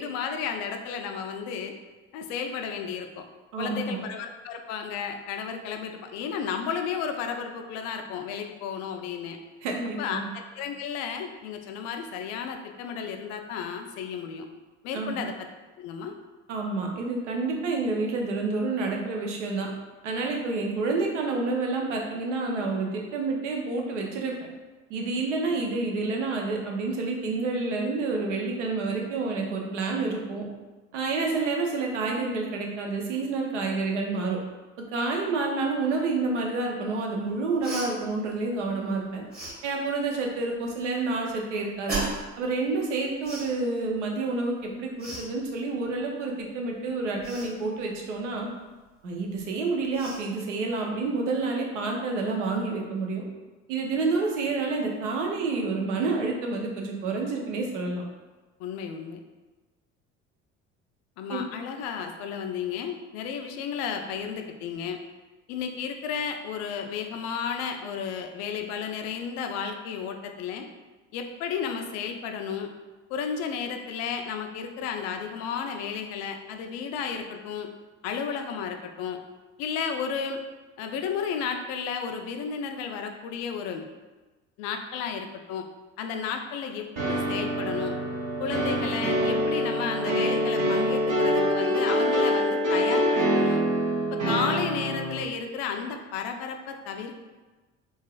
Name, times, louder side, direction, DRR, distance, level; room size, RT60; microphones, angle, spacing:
voice 1, 0.0-1.7 2.1-3.3 3.6-9.4 10.0-14.5 14.8-15.3 15.8-16.1 58.6-59.2 61.2-65.0 65.5-70.6 71.1-72.7 73.1-77.7 78.0-79.2 79.6-80.4 80.8-83.9 84.6-85.6 86.0-88.0 88.4-93.6 94.1-97.1, left 6 dB, 45° left, 5 dB, 0.4 m, -33 dB
voice 2, 3.5-4.0 9.6-10.2 14.9-15.2 16.5-19.7 20.0-24.3 24.9-30.4 30.9-34.4 34.9-39.2 39.6-42.0 42.4-48.5 49.0-53.2 53.7-58.0 61.3-61.4, right 3 dB, 70° right, 1 dB, 0.7 m, -29 dB
Cough, 37.6-37.9 39.3-39.5 41.9-42.3 43.2-43.5 45.0-45.3 47.2-47.5 49.4-49.5 49.9-50.2, right 2 dB, 25° right, 1.3 m, -34 dB
sound 1, 87.0-95.2, equal, 45° right, 1.0 m, -25 dB
3.8 x 2.4 x 2.4 m, 1.2 s
figure-of-eight pair, 60°, 37 cm